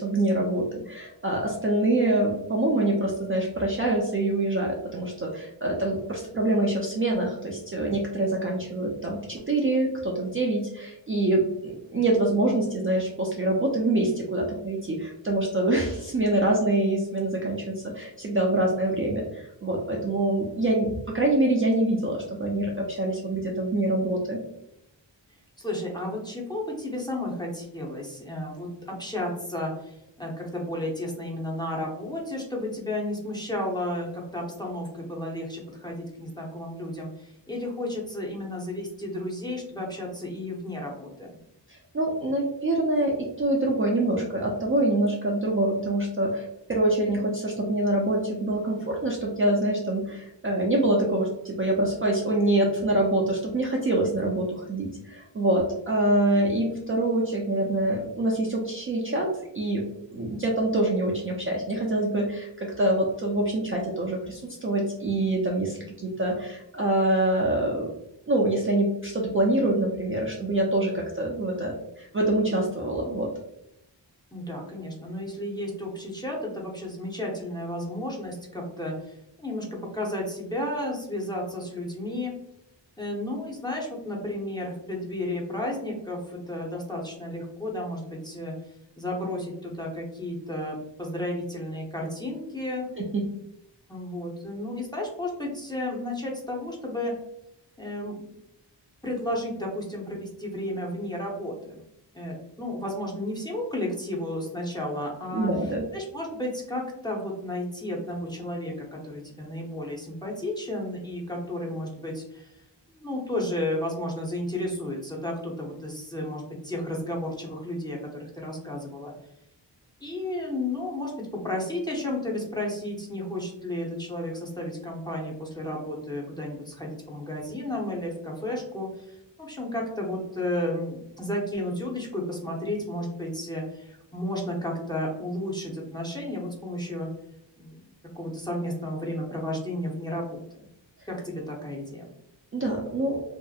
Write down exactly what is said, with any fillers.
вне работы. А остальные, по-моему, они просто, знаешь, прощаются и уезжают, потому что а, там просто проблема еще в сменах, то есть некоторые заканчивают там в четыре, кто-то в девять, и нет возможности, знаешь, после работы вместе куда-то пойти, потому что смены разные, и смены заканчиваются всегда в разное время. Вот, поэтому я, по крайней мере, я не видела, чтобы они общались вот где-то вне работы. Слушай, а вот чего бы тебе самой хотелось? Э, Вот общаться э, как-то более тесно именно на работе, чтобы тебя не смущало, как-то обстановкой было легче подходить к незнакомым людям? Или хочется именно завести друзей, чтобы общаться и вне работы? Ну, наверное, и то, и другое немножко от того и немножко от другого, потому что в первую очередь мне хочется, чтобы мне на работе было комфортно, чтобы я, знаешь, там э, не было такого, что типа я просыпаюсь, о нет, на работу, чтобы мне хотелось на работу ходить. Вот. А, и в вторую очередь, наверное, у нас есть общий чат, и я там тоже не очень общаюсь. Мне хотелось бы как-то вот в общем чате тоже присутствовать, и там, если какие-то а, ну, если они что-то планируют, например, чтобы я тоже как-то в это, в этом участвовала, вот. Да, конечно. Но если есть общий чат, это вообще замечательная возможность как-то немножко показать себя, связаться с людьми. Э, Ну и знаешь, вот, например, в преддверии праздников это достаточно легко, да, может быть, э, забросить туда какие-то поздравительные картинки. Вот. Ну и знаешь, может быть, э, начать с того, чтобы эм, предложить, допустим, провести время вне работы. Э, Ну, возможно, не всему коллективу сначала, а, Да, да. знаешь, может быть, как-то вот найти одного человека, который тебе наиболее симпатичен и который, может быть, ну, тоже, возможно, заинтересуется, да, кто-то вот из, э, может быть, тех разговорчивых людей, о которых ты рассказывала. И, ну, может быть, попросить о чем-то или спросить, не хочет ли этот человек составить компанию после работы, куда-нибудь сходить по магазинам или в кафешку. В общем, как-то вот э, закинуть удочку и посмотреть, может быть, э, можно как-то улучшить отношения вот с помощью м, какого-то совместного времяпровождения вне работы. Как тебе такая идея? Да, ну,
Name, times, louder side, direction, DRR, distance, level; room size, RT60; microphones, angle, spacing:
voice 1, 0.0-24.4 41.7-59.3 59.5-59.8 60.1-67.9 68.3-73.3 93.0-93.3 105.3-105.8 142.5-143.2, right 1 dB, 30° right, -2 dB, 0.4 m, -25 dB
voice 2, 25.6-41.4 74.3-82.3 83.0-88.5 89.0-92.9 93.9-97.1 97.8-98.4 99.0-101.8 102.1-105.5 105.9-112.5 112.9-119.1 120.0-137.1 137.6-140.7 141.1-142.1, left 1 dB, 10° left, -3 dB, 0.6 m, -33 dB
2.6 x 2.0 x 2.3 m, 0.81 s
wide cardioid pair, 60°, 45 cm